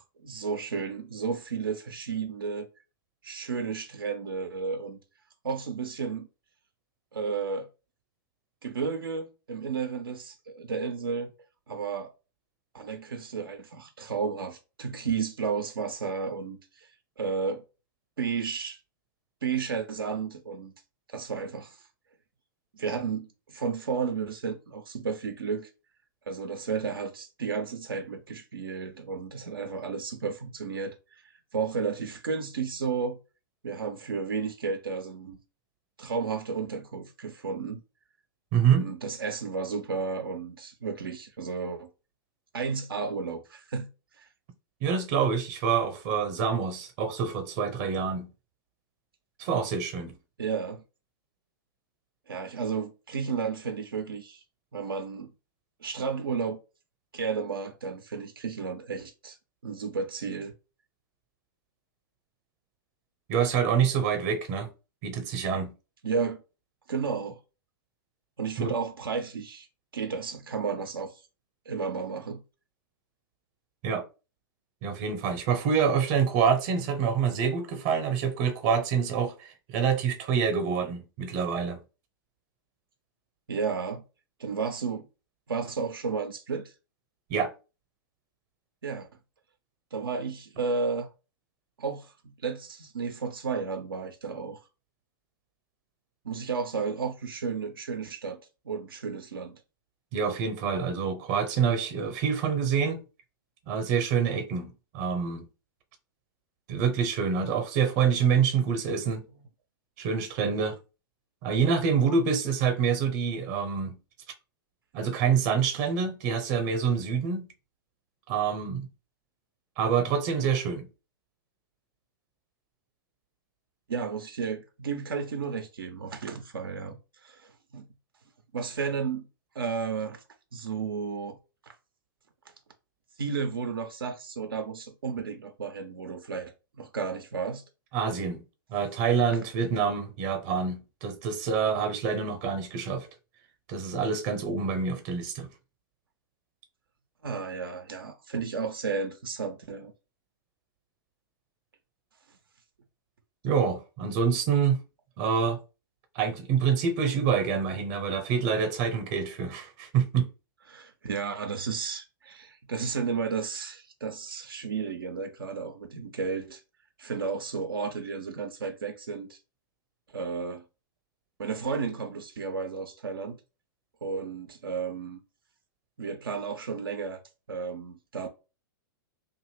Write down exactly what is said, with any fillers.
So schön, so viele verschiedene schöne Strände und auch so ein bisschen äh, Gebirge im Inneren des, der Insel, aber an der Küste einfach traumhaft. Türkisblaues Wasser und äh, beige, beiger Sand und das war einfach, wir hatten von vorne bis hinten auch super viel Glück. Also das Wetter hat die ganze Zeit mitgespielt und das hat einfach alles super funktioniert. War auch relativ günstig so. Wir haben für wenig Geld da so eine traumhafte Unterkunft gefunden. Mhm. Und das Essen war super und wirklich, also eins A Urlaub. Ja, das glaube ich. Ich war auf äh, Samos, auch so vor zwei, drei Jahren. Das war auch sehr schön. Ja, ja, ich, also Griechenland finde ich wirklich, wenn man Strandurlaub gerne mag, dann finde ich Griechenland echt ein super Ziel. Ja, ist halt auch nicht so weit weg, ne? Bietet sich an. Ja, genau. Und ich finde auch preislich geht das, kann man das auch immer mal machen. Ja, ja, auf jeden Fall. Ich war früher öfter in Kroatien, das hat mir auch immer sehr gut gefallen, aber ich habe gehört, Kroatien ist auch relativ teuer geworden mittlerweile. Ja, dann warst du, warst du auch schon mal in Split? Ja. Ja, da war ich äh, auch letztes, nee, vor zwei Jahren war ich da auch. Muss ich auch sagen, auch eine schöne, schöne Stadt und ein schönes Land. Ja, auf jeden Fall. Also Kroatien habe ich äh, viel von gesehen. Äh, sehr schöne Ecken. Ähm, wirklich schön. Hat auch sehr freundliche Menschen, gutes Essen, schöne Strände. Äh, je nachdem, wo du bist, ist halt mehr so die, ähm, also keine Sandstrände, die hast du ja mehr so im Süden. Ähm, aber trotzdem sehr schön. Ja, muss ich dir, geb- kann ich dir nur recht geben, auf jeden Fall, ja. Was wären denn äh, so Ziele, wo du noch sagst, so da musst du unbedingt noch mal hin, wo du vielleicht noch gar nicht warst? Asien. Äh, Thailand, Vietnam, Japan. Das, das äh, habe ich leider noch gar nicht geschafft. Das ist alles ganz oben bei mir auf der Liste. Ah ja, ja, finde ich auch sehr interessant, ja. Ja, ansonsten, äh, eigentlich, im Prinzip würde ich überall gern mal hin, aber da fehlt leider Zeit und Geld für. Ja, das ist, das ist dann immer das, das Schwierige, ne? Gerade auch mit dem Geld. Ich finde auch so Orte, die dann so ganz weit weg sind. Äh, Meine Freundin kommt lustigerweise aus Thailand und ähm, wir planen auch schon länger ähm, da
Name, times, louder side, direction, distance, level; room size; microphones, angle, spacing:
voice 1, 0.0-2.7 3.2-5.0 5.4-6.3 7.1-7.7 8.6-11.3 11.7-12.1 12.7-16.9 17.2-17.6 18.2-18.8 19.4-20.7 21.1-21.8 22.7-25.7 26.3-30.9 31.5-33.2 33.6-35.4 36.0-37.8 38.7-41.9 42.5-43.9 44.2-44.3 50.4-50.8 52.3-54.4 54.7-55.3 55.8-56.6 57.1-59.4 59.6-60.5 66.0-66.4 66.9-67.4 68.4-69.7 69.9-71.2 71.7-72.4 83.5-84.0 84.4-85.1 85.5-86.7 88.8-89.1 89.9-91.1 91.8-92.1 92.4-94.6 96.2-98.4 98.7-99.6 123.9-127.8 128.5-129.3 129.5-130.2 130.5-131.4 131.7-131.8 133.2-136.5 136.8-137.6 147.2-149.9 160.7-166.6 167.0-169.4 170.1-170.6 171.4-173.4 174.0-175.2 176.0-177.2 177.5-178.3, right 5 dB, 75° right, 0.6 m, -32 dB
voice 2, 38.5-38.9 44.8-48.3 49.4-50.1 63.3-64.7 65.0-65.7 68.6-68.7 73.8-74.0 74.8-81.8 87.3-87.5 100.1-103.0 103.7-105.4 106.7-109.2 110.0-110.8 111.4-114.0 114.9-117.5 118.3-118.9 119.8-120.9 137.9-138.4 138.7-143.1 143.7-145.5 153.4-154.8 155.2-155.6 156.1-160.3, right 6 dB, 45° right, 0.8 m, -26 dB
2.6 x 2.4 x 3.2 m
figure-of-eight pair, 105°, 12 cm